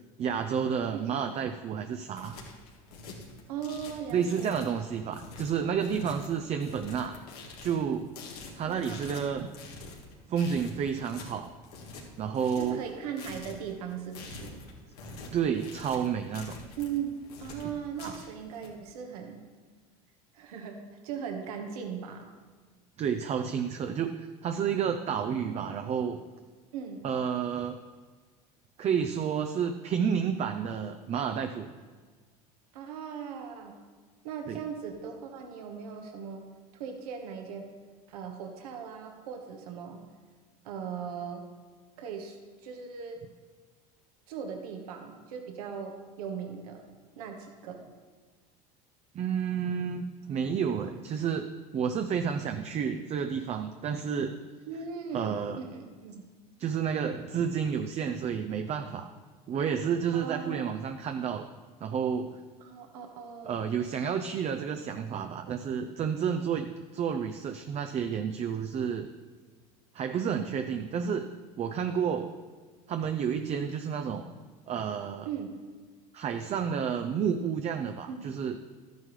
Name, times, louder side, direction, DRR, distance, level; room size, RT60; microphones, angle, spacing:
voice 1, 0.2-2.4 4.1-7.2 7.6-8.2 8.6-9.5 10.3-11.5 12.2-12.8 15.3-16.6 18.0-18.2 23.0-26.2 27.0-27.8 28.8-31.7 34.5-34.6 49.1-54.4 55.1-55.6 56.6-59.1 59.5-61.5 61.8-62.4 63.4-69.1 69.9-71.3 71.6-72.4 72.9-74.3 74.7-75.3 76.1-78.6, right 7 dB, 35° right, 7 dB, 0.5 m, -30 dB
voice 2, 0.9-1.2 3.5-4.7 8.6-9.5 12.6-14.6 16.8-17.1 17.4-19.4 20.3-22.3 25.5-25.6 26.7-27.0 32.7-33.7 34.2-36.4 36.7-37.7 38.1-40.0 40.6-41.5 42.0-43.2 44.3-46.8 47.1-47.8 54.6-56.2 60.1-60.7 62.6-63.6 75.2-75.5 78.1-78.3, right 7 dB, 80° right, 4 dB, 1.3 m, -39 dB
sound 1, 1.9-18.7, left 3 dB, 90° left, 1.9 m, -46 dB
12.0 x 9.2 x 3.2 m, 1.5 s
hypercardioid pair, 90°, 19 cm